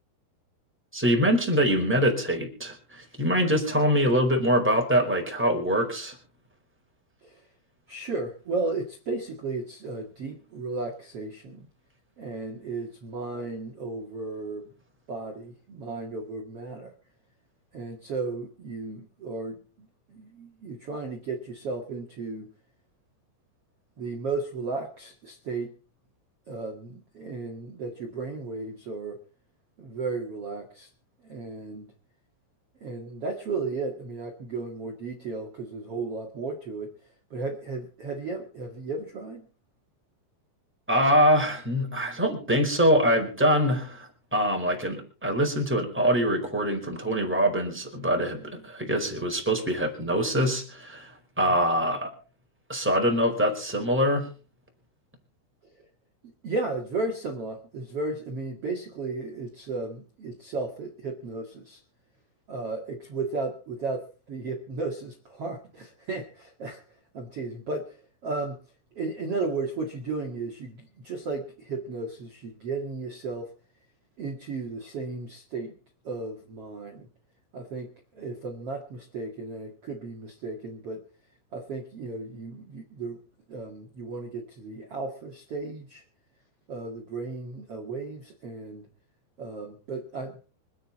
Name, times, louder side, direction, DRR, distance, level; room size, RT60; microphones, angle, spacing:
voice 1, 0.9-6.1 40.9-51.1 51.4-52.1 52.7-54.3, equal, 5° right, 2 dB, 3.9 m, -24 dB
voice 2, 7.9-11.7 12.2-14.7 15.1-16.9 17.7-22.5 24.0-25.7 26.5-29.2 29.8-30.9 31.2-31.9 32.8-36.9 37.3-39.5 51.4-51.6 56.4-61.8 62.5-66.8 67.1-68.6 69.0-73.5 74.2-75.7 76.0-77.1 77.5-81.0 81.5-83.2 83.5-86.0 86.7-88.9 89.4-90.5, right 3 dB, 50° right, 1 dB, 1.8 m, -34 dB
25.5 x 9.4 x 4.2 m, 0.38 s
omnidirectional pair, 5.6 m